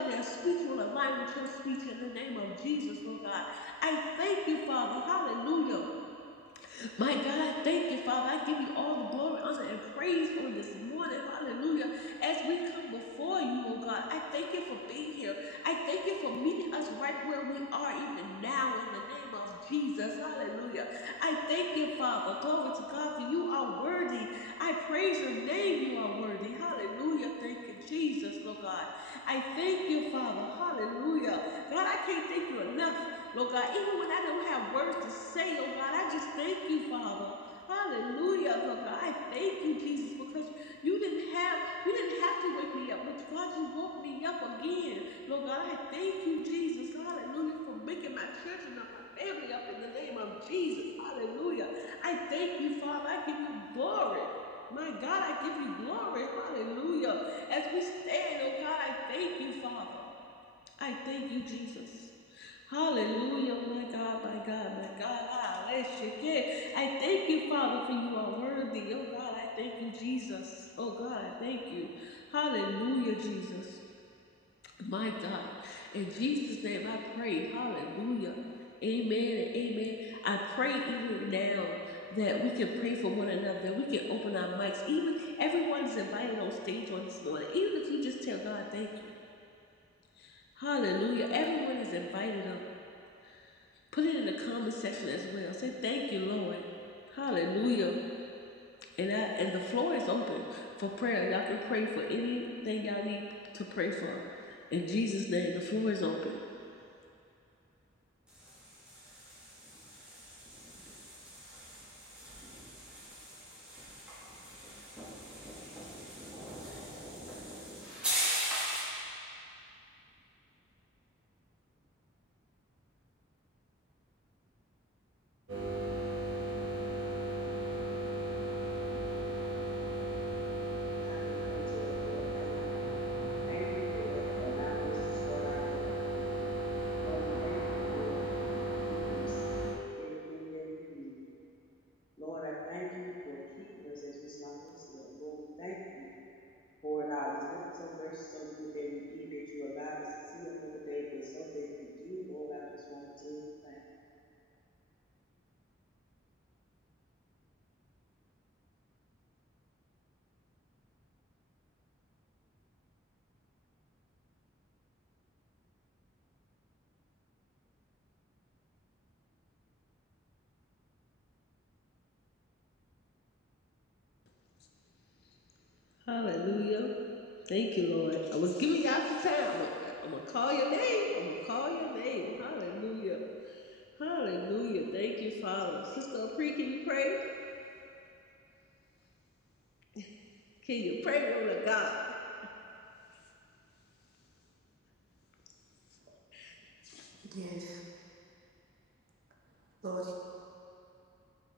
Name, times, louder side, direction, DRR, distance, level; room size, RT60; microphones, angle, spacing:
voice 1, 0.0-5.9 6.6-33.0 33.3-37.3 37.7-54.3 54.7-60.1 60.8-61.9 62.3-73.8 74.8-78.4 78.8-89.1 90.2-92.6 93.2-93.4 93.9-96.6 97.1-98.0 99.0-103.2 103.5-106.4 176.1-176.9 177.5-183.7 184.0-187.2 189.9-190.1 190.6-192.0 196.3-196.5 196.9-197.1, left 3 dB, 55° left, 3 dB, 0.4 m, -34 dB
sound 1, 108.3-119.0, equal, 5° right, 1.1 m, -40 dB
sound 2, 125.5-139.7, right 1 dB, 85° right, 1.0 m, -35 dB
voice 2, 131.1-132.7 133.5-136.5 137.0-138.2 138.8-139.4 140.0-141.2 142.2-146.1 146.8-150.1 150.3-153.8, equal, 25° left, -4 dB, 0.8 m, -42 dB
voice 3, 197.2-197.8 199.8-200.1, right 2 dB, 50° right, 0 dB, 0.6 m, -39 dB
7.2 x 5.1 x 2.8 m, 2.7 s
head